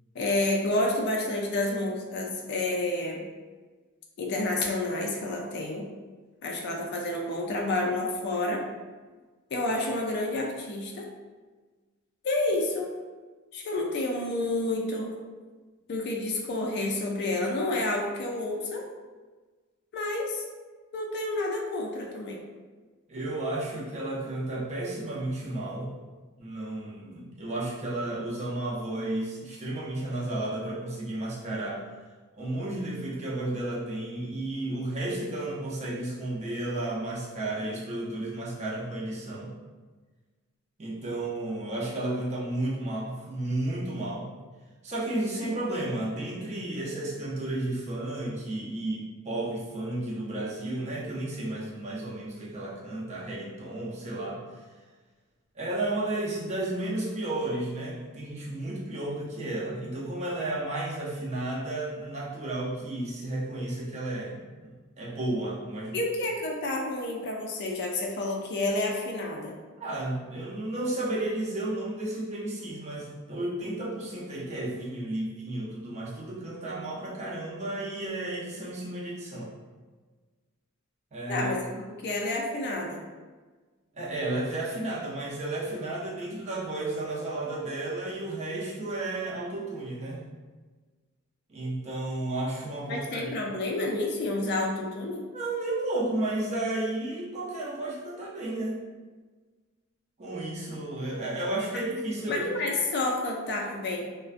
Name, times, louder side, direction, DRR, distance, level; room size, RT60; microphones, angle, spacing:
voice 1, 0.1-3.2 4.2-5.9 6.4-8.6 9.5-11.1 12.2-12.9 13.5-15.2 15.9-18.9 19.9-20.4 20.9-22.4 65.9-69.6 81.3-83.0 92.9-95.2 102.3-104.1, left 2 dB, 50° left, 0 dB, 0.4 m, -29 dB
voice 2, 23.1-25.9 26.4-31.8 32.3-39.5 40.8-44.3 44.8-54.4 55.6-66.0 69.8-79.5 81.1-81.5 83.9-90.2 91.5-93.3 95.3-98.8 100.2-102.5, right 2 dB, 30° right, -5 dB, 0.5 m, -32 dB
2.4 x 2.1 x 2.4 m, 1.3 s
head